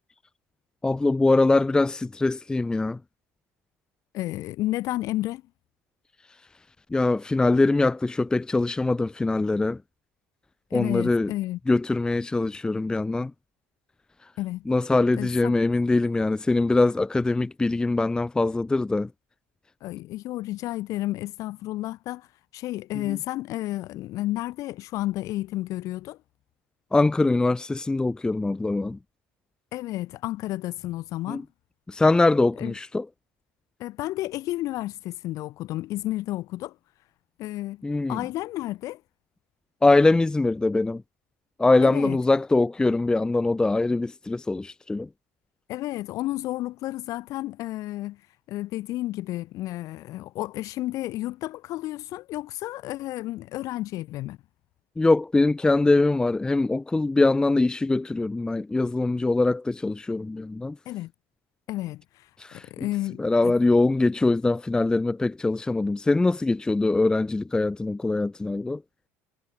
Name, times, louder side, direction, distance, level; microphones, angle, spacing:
voice 1, 0.8-3.0 6.9-9.8 10.7-11.3 11.7-13.3 14.7-19.1 26.9-29.0 31.3-31.4 31.9-33.0 37.8-38.2 39.8-41.0 41.6-45.1 55.0-60.7 62.4-62.6 63.2-68.8, left 2 dB, 10° left, 0.6 m, -22 dB
voice 2, 4.1-5.4 10.7-11.6 14.4-14.7 15.2-15.5 19.8-22.3 22.5-26.2 29.7-31.4 32.6-32.7 33.8-36.8 37.4-37.8 38.1-39.0 41.8-42.2 45.7-48.2 48.5-54.4 60.9-61.1 61.7-63.5, left 16 dB, 60° left, 7.0 m, -31 dB
supercardioid pair, 90°, 6 cm